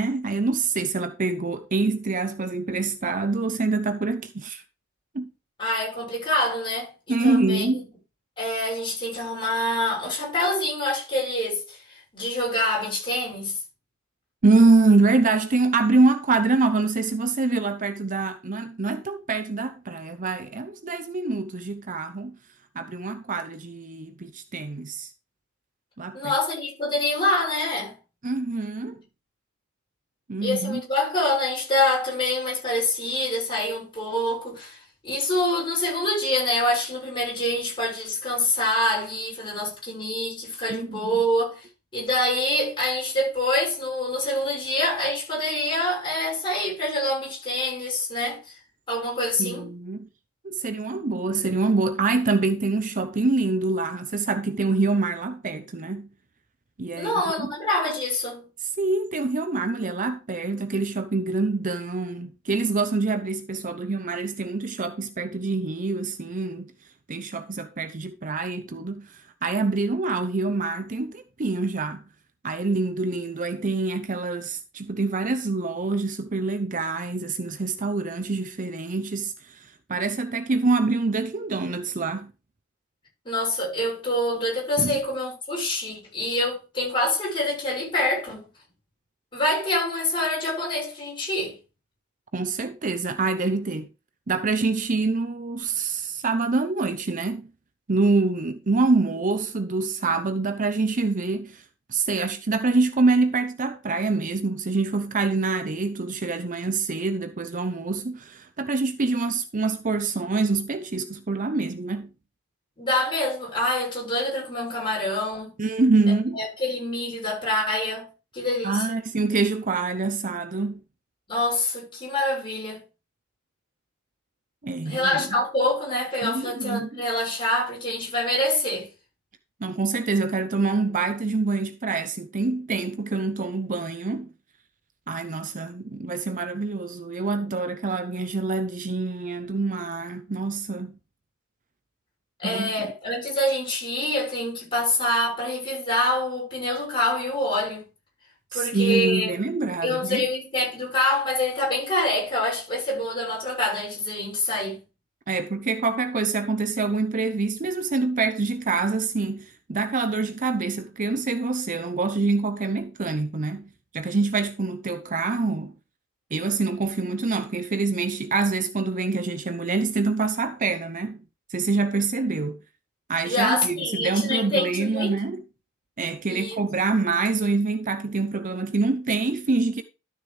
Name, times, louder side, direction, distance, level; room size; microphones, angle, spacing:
voice 1, 0.0-4.6 5.1-5.3 7.1-7.8 14.4-22.3 22.8-25.1 26.0-26.3 28.2-29.0 30.3-30.8 40.7-41.1 49.4-50.1 50.4-56.1 56.8-57.5 58.6-66.7 67.1-69.1 69.4-72.0 72.4-82.3 84.8-85.0 92.3-93.9 94.3-97.5 97.9-101.6 101.9-112.1 115.6-116.4 118.6-120.8 124.6-125.3 126.2-127.0 129.6-134.3 135.1-141.0 142.4-142.7 148.5-150.3 155.3-165.7 166.3-171.2 171.5-172.6 173.1-175.4 176.0-179.8, right 3 dB, 35° right, 0.7 m, -25 dB
voice 2, 5.6-7.7 8.4-13.6 26.1-28.0 30.4-41.7 41.9-48.5 48.9-49.7 57.0-58.5 83.3-88.5 89.3-91.6 112.8-115.5 116.3-118.1 118.3-119.0 121.3-122.8 124.9-128.9 142.4-147.8 148.5-149.3 149.8-154.8 173.2-175.1 176.3-176.6, left 1 dB, 25° left, 6.9 m, -26 dB
12.5 x 6.6 x 3.4 m
head